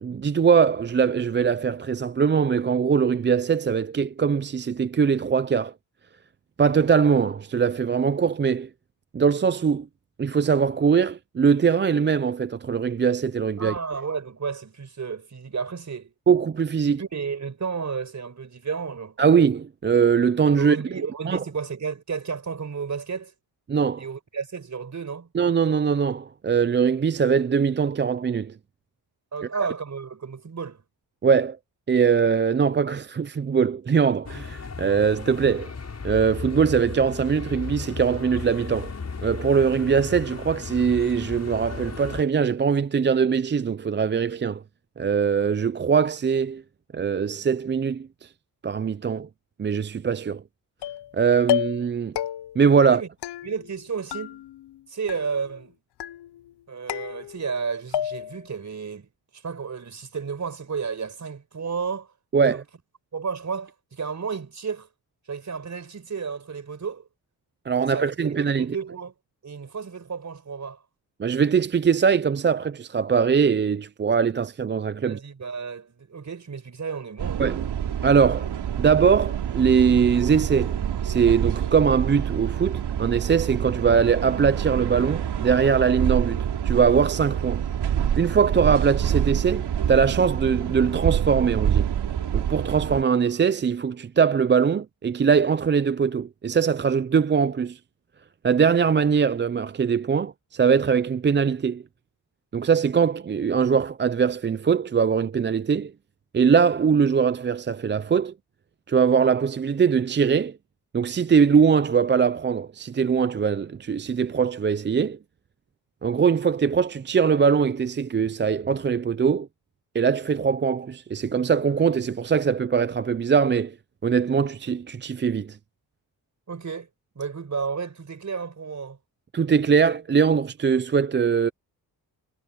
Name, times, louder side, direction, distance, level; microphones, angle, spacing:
voice 1, 0.0-5.7 6.6-8.7 9.1-9.9 10.2-13.7 16.3-17.0 19.2-20.8 21.3-21.4 23.7-24.0 25.3-28.5 31.2-31.6 31.9-35.7 36.0-38.9 39.2-44.6 45.0-46.6 46.9-48.3 48.6-49.3 49.6-50.4 51.1-52.1 52.6-53.0 62.3-62.6 67.7-68.7 71.2-75.2 77.4-77.6 78.0-78.5 78.8-80.7 81.0-87.6 88.1-91.9 92.3-97.8 98.4-101.8 102.5-105.9 106.3-108.3 108.9-110.5 110.9-115.2 116.0-119.5 119.9-123.7 124.0-125.6 129.3-131.5, right 6 dB, 30° right, 0.5 m, -21 dB
voice 2, 13.6-16.1 16.9-19.2 20.6-23.3 24.0-25.3 29.3-30.8 52.9-53.1 53.4-54.4 54.9-55.8 56.7-62.1 62.3-62.6 63.1-64.9 65.3-67.1 67.8-69.1 69.4-70.8 75.0-77.4 126.5-126.9 127.1-129.0, right 5 dB, 45° right, 5.1 m, -32 dB
sound 1, 34.2-42.2, left 4 dB, 40° left, 7.3 m, -35 dB
sound 2, 50.8-51.1 51.5-51.9 52.2-52.7 53.2-53.8 54.1-54.8 55.1-55.6 56.0-56.5 56.9-57.6 57.9-58.5, left 12 dB, 80° left, 0.9 m, -31 dB
sound 3, 77.2-93.0, right 9 dB, 75° right, 3.1 m, -27 dB
cardioid pair, 80°, 40 cm